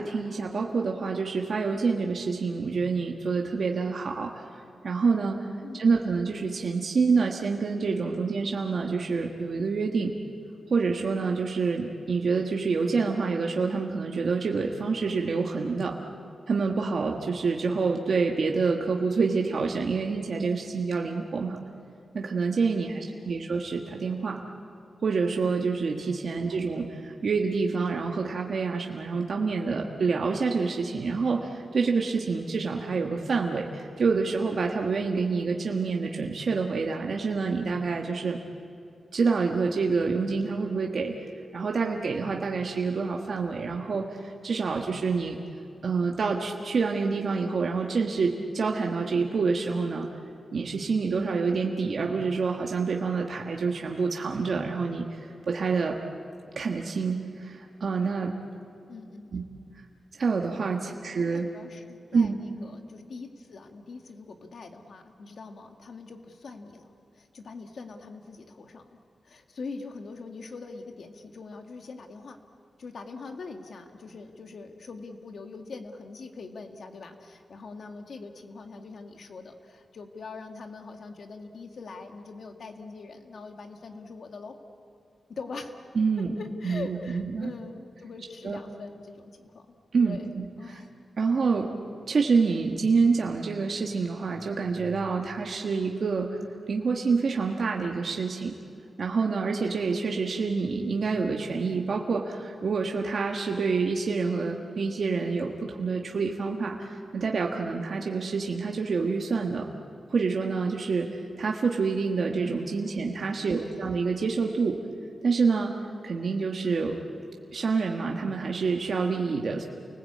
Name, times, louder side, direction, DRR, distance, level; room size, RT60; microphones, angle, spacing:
voice 1, 0.0-4.4 4.8-5.4 5.8-10.1 10.7-15.9 16.5-21.6 22.1-24.4 25.0-38.4 39.1-41.1 41.5-45.4 45.8-50.1 50.5-55.1 55.5-56.0 56.5-58.3 59.3-59.4 60.2-61.5 62.1-62.4 85.9-86.3 86.6-87.5 88.4-88.6 89.9-90.8 91.2-91.7 92.1-96.3 96.7-98.5 99.0-109.7 110.1-114.8 115.2-115.7 116.0-117.0 117.5-119.6, right 4 dB, 60° right, 1 dB, 1.5 m, -27 dB
voice 2, 22.8-23.5 26.3-26.6 58.9-59.5 60.8-61.0 61.3-68.8 69.2-72.4 72.8-84.5 85.3-85.7 86.2-89.7 90.0-90.9 113.4-113.8, left 4 dB, 65° left, 5 dB, 1.9 m, -43 dB
30.0 x 19.5 x 8.6 m, 2.6 s
wide cardioid pair, 145°, 0 cm